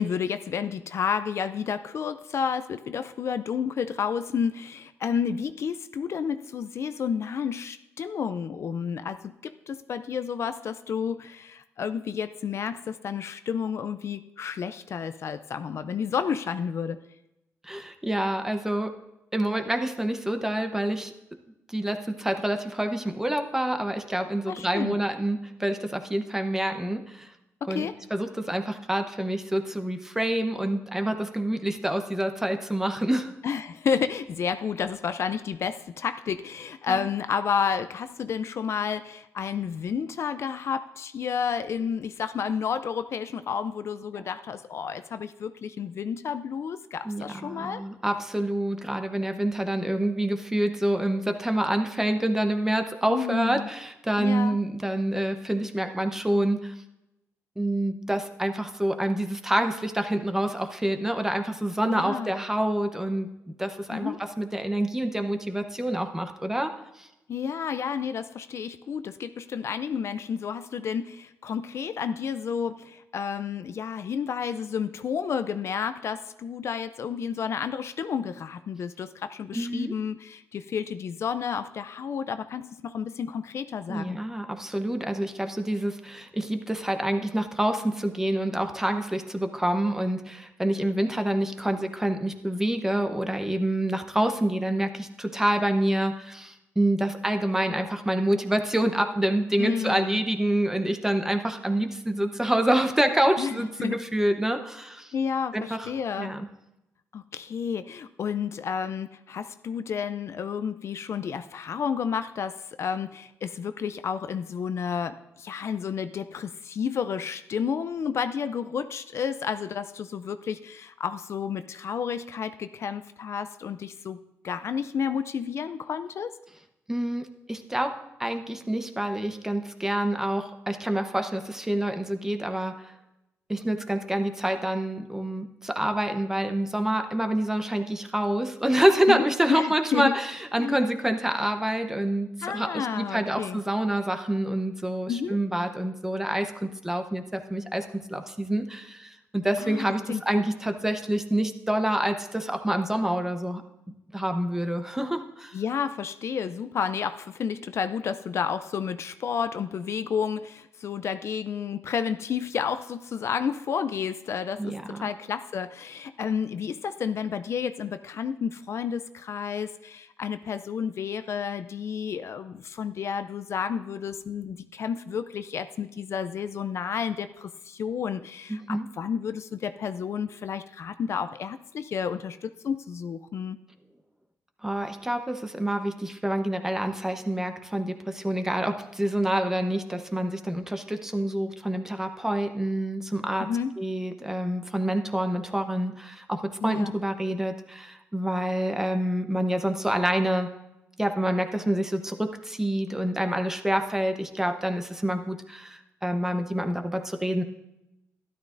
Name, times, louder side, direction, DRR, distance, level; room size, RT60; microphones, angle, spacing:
voice 1, 0.0-17.0 24.5-25.0 27.6-28.0 33.4-47.8 53.1-53.7 54.2-54.6 61.8-62.3 63.9-64.2 67.3-84.2 99.6-100.2 103.4-104.0 105.1-106.3 107.1-126.3 139.1-140.1 140.6-140.9 142.4-143.6 145.1-145.4 149.6-150.4 155.5-183.6 193.4-193.7 196.6-197.0, left 7 dB, 55° left, 11 dB, 0.4 m, -31 dB
voice 2, 17.6-18.9 19.3-21.1 21.7-27.3 27.7-27.9 28.1-33.3 36.9-37.1 47.0-56.7 57.6-66.7 67.0-67.1 79.5-79.9 83.9-105.1 105.5-105.9 106.2-106.5 126.9-127.9 128.2-132.9 133.5-142.3 142.5-153.6 154.1-155.6 164.6-165.0 178.5-178.9 184.6-193.5 193.8-200.5 201.0-207.4, right 1 dB, 10° right, 6 dB, 0.9 m, -27 dB
12.5 x 11.5 x 2.6 m, 0.90 s
cardioid pair, 100°, 5 cm